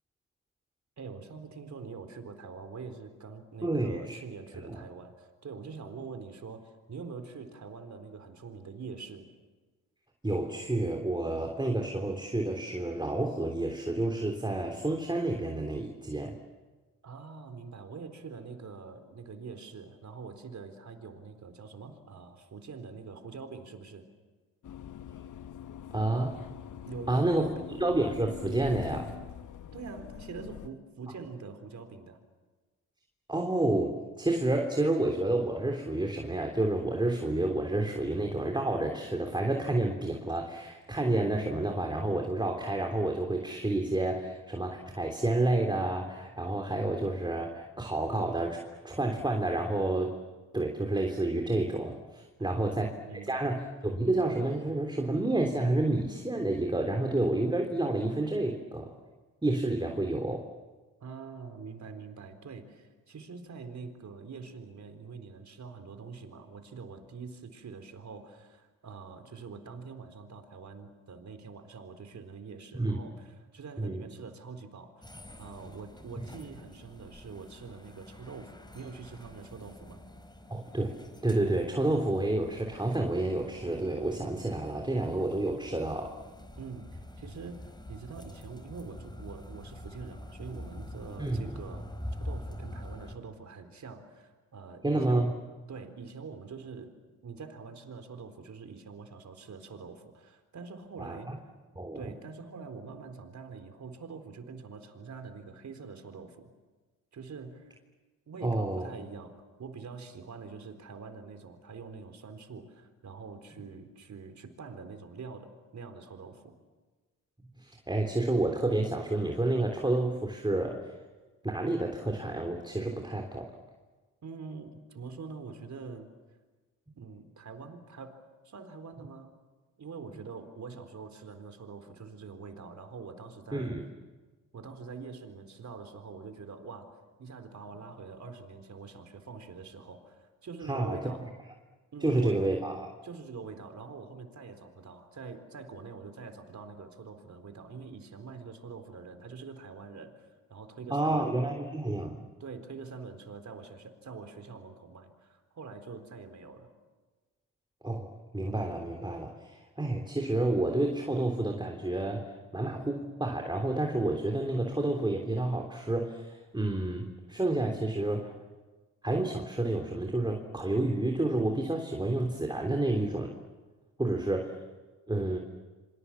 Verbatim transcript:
哎，我上次听说你有去过台湾，我也是刚那个对，去年去的台湾。对，我就想问问你说，你有没有去台湾的那个很出名的夜市？有去，我那个时候去的是饶河夜市，就是在嵩山那边的那一间。啊，明白，我也去了那个那个夜市，然后我记得它有那个叫什么啊、福建的那个胡椒饼，是不是？啊啊，那个有有胡椒饼是福建的呀。对呀，它写的是福福建的胡椒饼的。哦，其实其实我觉得我是属于什么呀？就是我是属于我是属于那种绕着吃的，凡是看见饼了，看见那什么的话，然后我就绕开，然后我就会吃一些什么海鲜类的，然后还有就是烤烤的、串串的，然后对，就是类似于这种，然后再哦，明白。再加上有一个叫什么什么面线还是米线的一个，然后对我一边儿要了一份这个，意式里边会有。啊，明白明白，对，其实，在那个夜市里面，因为你能吃到很多东西嘛。我记得我第一次去的时候，呃，就是我当天晚上到台湾的那天晚上，我就去了那个夜市，然后嗯就在那个里面吃嗯。的超级饱。呃，我我记忆很深的是我吃的那个臭豆腐，你有去吃他们的臭豆腐吗？哦，对对对对，臭豆腐我也有吃，肠粉我也有吃，对，我想起来了，这两个我都有吃到。嗯，其实你知道以前因为我住我我是福建人嘛，所以我们的这嗯，个臭豆腐跟台湾的臭豆腐很像。呃，真的以前吗？对以前我们就是你在台湾吃的臭豆腐，就是以前我小时候吃的臭豆腐，但是后来啊，对，哦，但是后来我慢慢长大了以后，臭豆腐就变成了长沙的那个黑色的臭豆腐，就是味道不太一哦，样。我比较喜欢的就是台湾的那种，他用那种酸醋，然后去去去拌的那种料的那样的臭豆腐。哎，其实我特别想说，你说那个臭豆腐是哪里的特产呀？我其实不太懂。嗯，怎么说呢？我觉得，嗯，台湾台算台湾的吗？因为我觉得我小时候吃的那个臭豆腐就是这个味道。然后我当时在，嗯，我当时在夜市里面吃到的时候，我就觉得哇，一下子把我拉回了二十年前我小学放学的时候，就是这个味哈，这道。就嗯，是这个对，味道。就是这个味道。然后我后面再也找不到，在在国内我就再也找不到那个臭豆腐的味道，因为以前卖这个臭豆腐的人他就是个台湾人，然后推个三轮。啊，原来是这样。对，推个三轮车在我学校，在我学校门口卖，后来就再也没有了。哦，明白了，明白了。哎，其实我对臭豆腐的感觉马马虎虎吧，然后但是我觉得那个臭豆腐也比较好吃。嗯，剩下其实还有想吃的有什么？就是烤鱿鱼，就是我比较喜欢用孜然的那一种，或者是嗯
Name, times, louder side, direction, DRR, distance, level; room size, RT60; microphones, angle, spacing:
voice 1, 1.0-9.3 17.0-24.1 26.8-27.7 29.7-32.2 52.4-53.5 61.0-75.0 75.4-80.0 86.6-95.3 95.7-96.9 97.2-101.3 101.9-106.5 107.1-107.8 108.3-116.5 124.2-126.1 127.0-129.4 129.8-133.7 134.5-141.3 141.9-142.4 143.0-151.3 152.4-156.7, right 5 dB, 50° right, 7 dB, 4.0 m, -45 dB
voice 2, 3.6-4.2 4.6-4.8 10.2-16.4 25.9-26.4 27.1-27.5 27.8-29.2 33.3-50.2 50.5-59.0 59.4-60.5 72.7-73.0 73.8-74.0 76.2-76.3 80.5-81.0 81.2-86.2 91.2-91.5 94.8-95.3 101.0-101.4 101.8-102.1 108.4-108.9 117.6-120.9 121.4-123.5 133.5-133.8 140.6-141.1 142.0-142.9 150.9-152.2 157.8-168.3 169.0-173.3 174.0-174.6 175.1-175.4, right 2 dB, 15° right, 2 dB, 3.5 m, -30 dB
sound 1, 24.6-30.7, left 9 dB, 60° left, 1.1 m, -44 dB
sound 2, 75.0-93.2, left 1 dB, 10° left, 4.6 m, -46 dB
27.5 x 25.0 x 7.4 m, 1.3 s
supercardioid pair, 60°, 35 cm